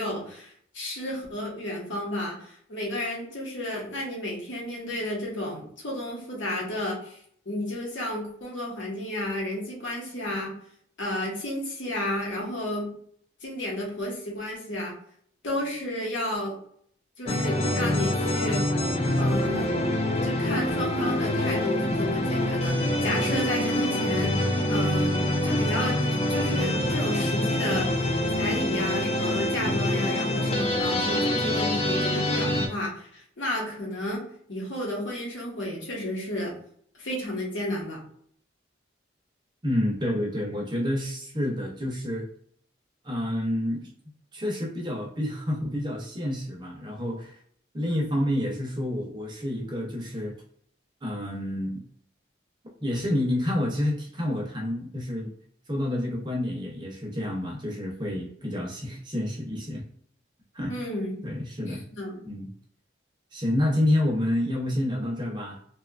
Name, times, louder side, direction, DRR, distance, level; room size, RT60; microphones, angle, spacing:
voice 1, 0.0-7.2 7.5-10.6 11.0-12.9 13.4-14.9 15.4-16.5 17.2-18.7 19.2-19.7 20.2-25.2 25.4-26.0 26.3-27.9 28.3-34.2 34.5-36.5 37.0-38.0 60.7-61.2 61.7-62.2, left 1 dB, 85° left, -3 dB, 1.0 m, -32 dB
sound 1, 17.3-32.7, left 1 dB, 30° left, 0.3 m, -25 dB
voice 2, 39.6-42.3 43.0-43.9 44.3-47.4 47.7-50.3 51.0-51.8 52.8-55.4 55.7-59.8 60.5-60.7 61.2-61.8 62.2-62.5 63.3-65.6, left 1 dB, 25° right, -1 dB, 0.6 m, -29 dB
2.8 x 2.3 x 2.3 m, 0.63 s
head